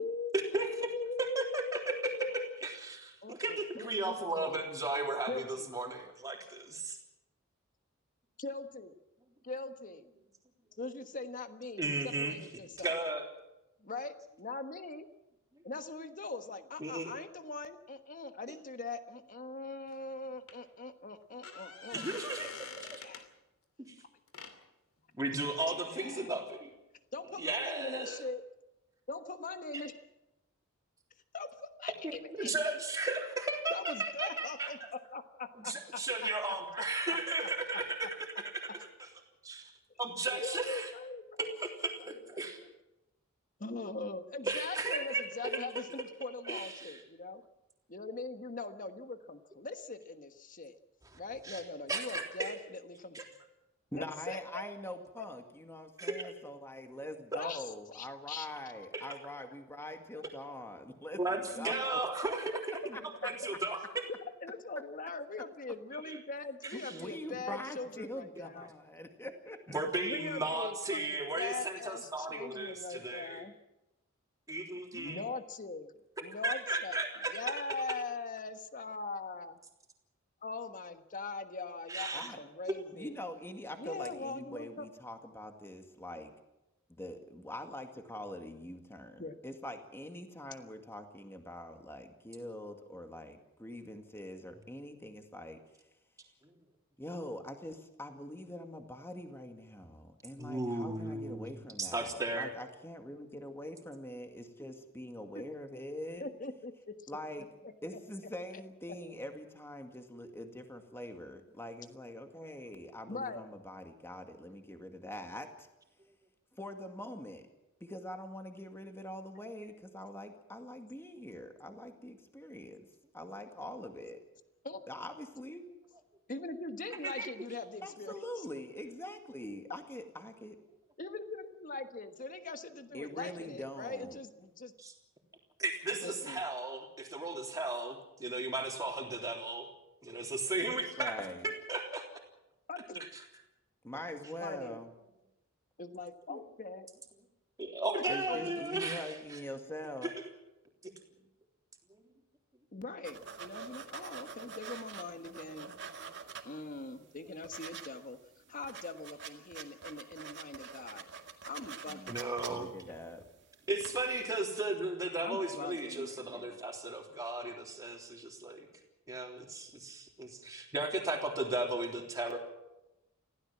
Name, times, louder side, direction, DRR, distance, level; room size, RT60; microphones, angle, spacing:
voice 1, 0.0-2.5 3.2-4.6 5.3-5.7 8.4-8.9 9.4-10.0 10.8-13.0 13.8-15.1 15.6-22.1 22.8-23.3 25.4-26.3 27.1-28.4 29.1-29.9 31.3-32.5 33.7-36.3 36.8-37.5 40.3-41.6 42.0-42.7 43.6-47.4 47.9-50.8 51.1-53.2 54.0-54.6 55.2-55.3 57.3-57.6 57.9-58.9 60.1-60.2 62.9-63.0 64.4-68.7 70.0-73.5 74.9-77.0 77.3-79.6 80.4-83.2 83.8-84.9 89.2-89.4 105.3-105.4 106.2-107.7 113.1-113.4 124.6-124.8 126.3-128.4 131.0-134.7 136.0-136.4 142.7-143.1 144.4-144.8 145.8-146.9 147.9-148.9 152.7-155.8 156.4-158.2 158.5-161.1 161.4-162.2 162.5-162.7 165.2-166.6, left 3 dB, 40° left, 9 dB, 1.4 m, -42 dB
voice 2, 0.5-0.9 1.2-2.1 2.6-7.0 11.8-12.4 12.8-13.2 16.8-17.2 21.9-23.0 25.1-26.7 27.4-28.2 32.0-34.7 35.6-38.1 39.4-39.7 40.0-40.9 41.4-42.6 44.4-45.5 46.5-47.0 51.4-51.6 51.9-52.5 53.1-53.2 56.0-56.3 58.9-59.0 61.2-63.0 63.2-64.0 66.1-66.2 66.6-66.9 69.7-73.4 74.5-75.2 76.4-77.3 81.9-82.3 96.4-96.5 100.4-101.5 101.8-102.5 127.0-127.3 134.8-134.9 135.6-139.7 140.0-141.2 141.7-142.1 146.3-146.4 147.6-149.4 150.0-150.1 150.8-150.9 162.1-162.7 163.7-168.7 169.1-172.4, right 2 dB, 15° right, 2 dB, 3.5 m, -35 dB
sound 1, 19.9-20.0 20.5-20.6 21.2-23.3 24.3-24.6 27.8-27.9 28.1-28.2, left 6 dB, 90° left, 2.7 m, -46 dB
voice 3, 53.9-62.2 62.9-63.3 66.7-69.8 82.1-82.4 82.9-86.3 86.9-95.6 97.0-106.2 107.1-107.5 107.8-115.7 116.5-117.5 117.8-122.8 123.1-124.2 124.9-125.7 127.8-130.6 132.9-134.2 141.0-141.5 143.8-144.9 148.1-150.1 161.9-162.1 162.5-163.2, left 1 dB, 10° left, 5 dB, 2.1 m, -44 dB
sound 2, 153.0-156.8 157.2-157.9 158.2-158.3 158.5-163.4 163.7-164.2, right 6 dB, 60° right, 2.2 m, -46 dB
25.0 x 16.0 x 7.4 m, 0.94 s
head